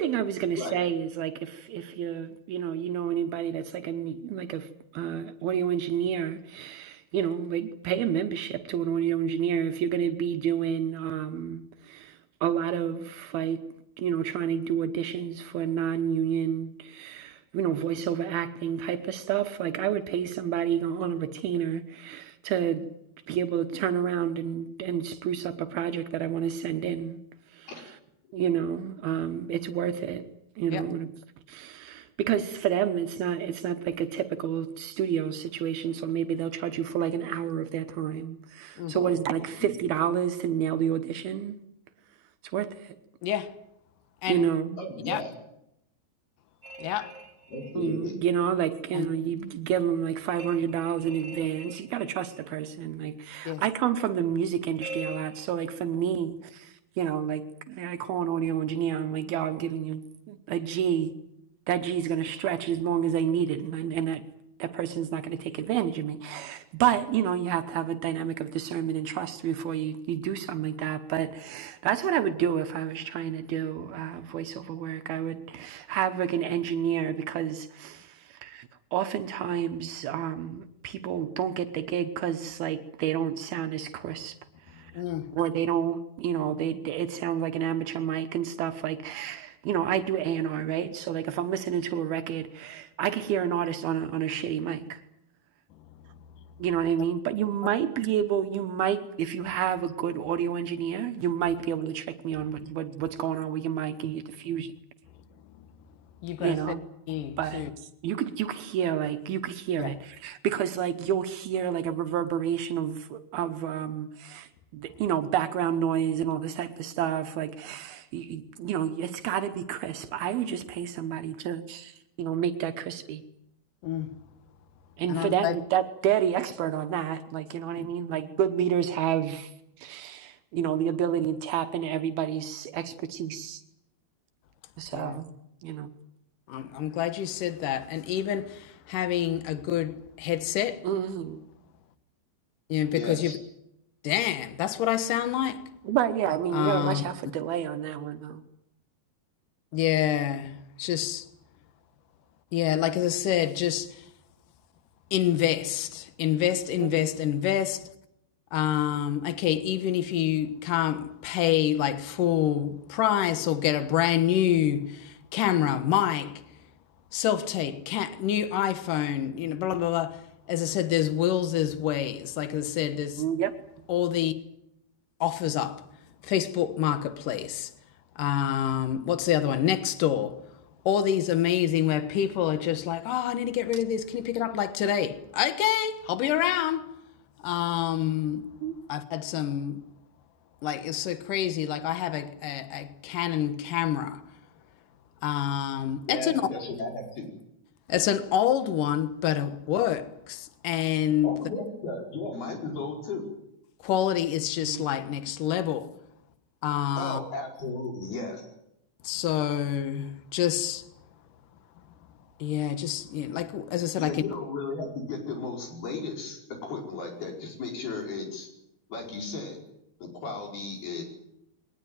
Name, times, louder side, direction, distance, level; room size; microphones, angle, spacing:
voice 1, 0.0-13.6 14.0-22.9 23.3-27.2 27.5-28.0 28.3-30.3 30.6-31.1 31.5-41.6 42.4-43.0 44.3-44.8 47.8-61.1 61.7-64.3 64.6-84.4 84.7-85.0 85.3-95.0 96.6-104.7 106.4-106.8 107.4-107.7 108.0-123.2 125.0-129.5 129.8-133.6 134.8-135.3 135.6-135.9 140.8-141.4 145.8-148.4 156.8-157.1 173.2-173.5 188.6-188.7 204.6-204.8, right 9 dB, 80° right, 3.0 m, -29 dB
voice 2, 43.2-43.5 44.2-44.5 45.1-45.2 46.8-47.1 48.9-49.1 53.5-53.6 84.7-85.4 106.2-106.6 107.1-107.7 109.8-109.9 123.8-124.2 125.1-125.6 127.8-127.9 134.9-135.2 136.5-140.9 142.7-143.4 144.0-145.6 146.5-147.0 149.7-151.3 152.5-154.1 155.1-157.9 158.5-166.4 167.1-170.2 170.5-173.2 173.9-174.3 175.2-175.8 176.2-177.7 178.2-180.4 180.9-186.9 187.4-188.5 188.9-189.8 190.6-194.2 195.2-196.4 197.9-201.4 203.8-205.9 206.6-207.2 209.0-210.8 212.4-214.2, left 11 dB, 65° left, 2.8 m, -27 dB
voice 3, 44.8-45.3 47.5-48.2 142.9-143.4 196.1-197.3 201.2-203.3 207.0-208.5 214.0-218.5 218.9-219.6 220.2-221.0, left 3 dB, 90° left, 7.0 m, -35 dB
sound 1, 46.6-48.0 50.4-52.5 54.8-55.5, right 2 dB, 20° right, 3.2 m, -42 dB
22.5 x 19.5 x 9.5 m
omnidirectional pair, 4.3 m